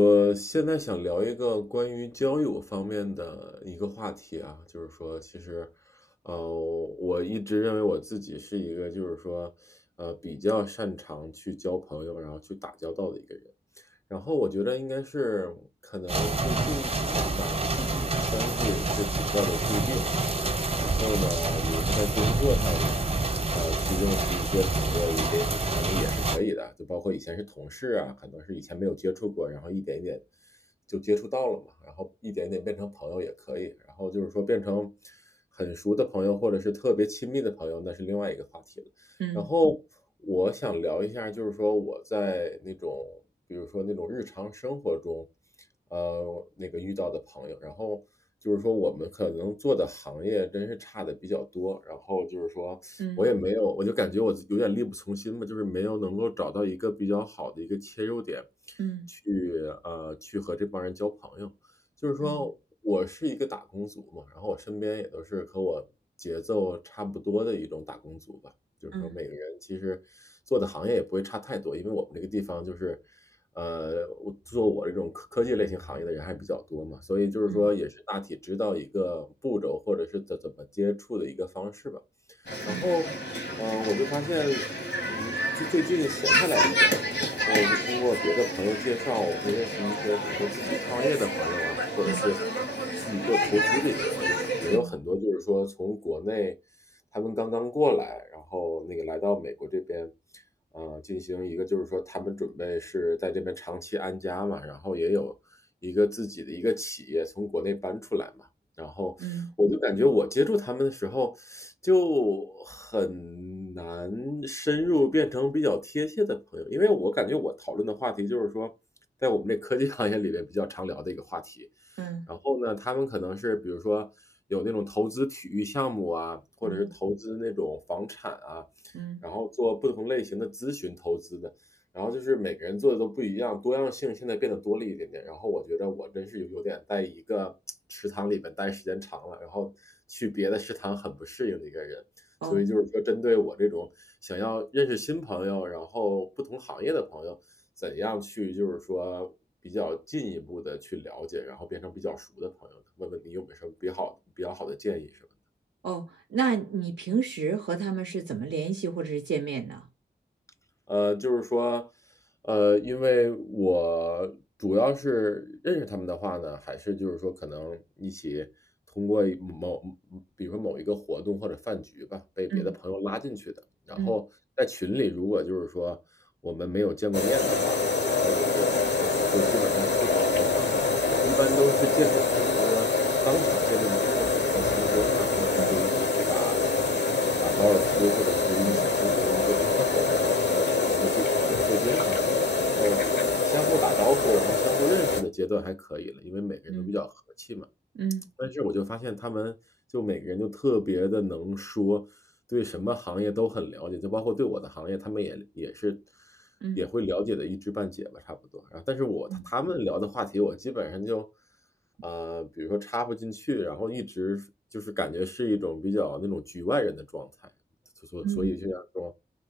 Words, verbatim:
我现在想聊一个关于交友方面的一个话题啊，就是说，其实，呃，我一直认为我自己是一个，就是说，呃，比较擅长去交朋友，然后去打交道的一个人。然后我觉得应该是可能是近几年吧，自己关系是比较的固定，然后呢，也是在工作上面，呃，去认识一些朋友，一点可能也是可以的，就包括以前是同事啊，可能是以前没有接触过，然后一点一点就接触到了嘛，然后一点一点变成朋友也可以，然后就是说变成很熟的朋友或者是特别亲密的朋友，那是另外一个话题了。然嗯后我想聊一下，就是说我在那种，比如说那种日常生活中，呃，那个遇到的朋友，然后就是说我们可能做的行业真是差的比较多，然后就是说我也嗯没有，我就感觉我有点力不从心嘛，就是没有能够找到一个比较好的一个切入点，嗯去呃去和这帮人交朋友。就是嗯说我是一个打工族嘛，然后我身边也都是和我节奏差不多的一种打工族吧。就是说嗯每个人其实做的行业也不会差太多，因为我们这个地方就是，呃，我做我这种科科技类型行业的人还比较多嘛，所以就是说嗯也是大体知道一个步骤或者是怎怎么接触的一个方式吧。然后，呃，我就发现，嗯，就最近闲下来一点儿，然后我就通过别的朋友介绍，我会认识一些比如说自己创业的朋友啊，或者是自己做投资的一些朋友，也有很多就是说从国内他们刚刚过来，然后那个来到美国这边，呃，进行一个就是说他们准备是在这边长期安家嘛，然后也有一个自己的一个企业从国内搬出来嘛。然后嗯我就感觉我接触他们的时候，就很难深入变成比较贴切的朋友。因为我感觉我讨论的话题就是说，在我们这科技行业里面比较常聊的一个话题。嗯然后呢，他们可能是比如说有那种投资体育项目啊，或者是嗯投资那种房产啊，嗯然后做不同类型的咨询投资的，然后就是每个人做的都不一样，多样性现在变得多了一点点。然后我觉得我真是有有点在一个食堂里面待时间长了，然后去别的食堂很不适应的一个人。所以哦就是说针对我这种想要认识新朋友，然后不同行业的朋友，怎样去就是说比较进一步的去了解，然后变成比较熟的朋友呢？问问你有没有什么比较好比较好的建议什么的？哦，那你平时和他们是怎么联系或者是见面呢？呃，就是说，呃，因为我主要是认识他们的话呢，还是就是说可能一起通过一某比如说某一个活动或者饭局吧，被别的嗯朋友拉进去的。然嗯后在群里，如果就是说我们没有见过面的话，然后就是就基本上是保持上的。一般都是见面，就是说当场见面之后，在餐桌上，然后就一起去打打高尔夫，或者是一起进行一个冰火的呃，游戏会经常见面，然后相互打招呼，然后相互认识的阶段还可以了，因为每个人都比嗯较和气嘛。嗯但是我就发现他们就每个人就特别的能说，对什么行业都很了解，就包括对我的行业，他们也也是也嗯会了解的一知半解吧，差不多。然后但是我嗯他们聊的话题，我基本上就，呃，比如说插不进去，然后一直就是感觉是一种比较那种局外人的状态，所所所以嗯。就像说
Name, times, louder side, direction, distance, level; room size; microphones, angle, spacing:
voice 1, 0.0-5.7 6.2-13.4 14.1-20.1 20.8-23.0 23.5-30.2 30.9-33.7 34.0-35.2 35.6-38.8 39.3-39.8 40.2-43.2 43.5-45.3 45.9-48.0 48.4-58.8 59.1-61.5 62.0-62.5 62.8-65.8 66.2-68.4 68.8-73.0 73.6-82.0 82.7-83.1 83.6-84.7 85.1-92.4 93.0-96.5 97.1-100.4 100.7-105.3 105.8-108.5 108.8-118.7 119.2-121.7 122.3-124.1 124.5-128.9 129.2-131.5 131.9-137.5 137.9-139.7 140.1-142.0 142.5-143.9 144.2-147.4 147.8-149.3 149.6-155.1 160.9-161.9 162.4-168.5 169.0-173.5 173.9-174.2 174.6-176.0 176.4-180.8 181.2-182.9 183.2-186.6 187.4-193.0 193.5-197.1 197.4-197.7 198.4-199.6 199.9-202.1 202.5-206.0 206.3-206.4 206.7-211.3 212.0-214.5 214.7-217.3 218.1-219.1, left 2 dB, 15° left, 0.3 m, -30 dB
sound 1, 16.1-26.4, right 2 dB, 35° right, 0.6 m, -27 dB
voice 2, 58.8-59.1 62.2-62.5 68.9-69.2 77.5-77.6 82.7-82.9 92.0-92.3 94.7-94.9 109.2-109.5 122.0-122.2 126.6-126.9 128.9-129.2 142.4-142.6 155.8-159.8 172.5-172.7 174.0-174.2 185.6-185.7 188.6-188.9 196.7-196.9 198.0-198.3 206.6-206.8 209.3-209.4 218.2-218.5, right 7 dB, 75° right, 0.4 m, -31 dB
sound 2, 82.5-94.8, equal, 85° left, 1.2 m, -29 dB
sound 3, 177.1-195.2, left 3 dB, 70° left, 0.7 m, -24 dB
2.8 x 2.6 x 3.8 m
wide cardioid pair, 55°, 18 cm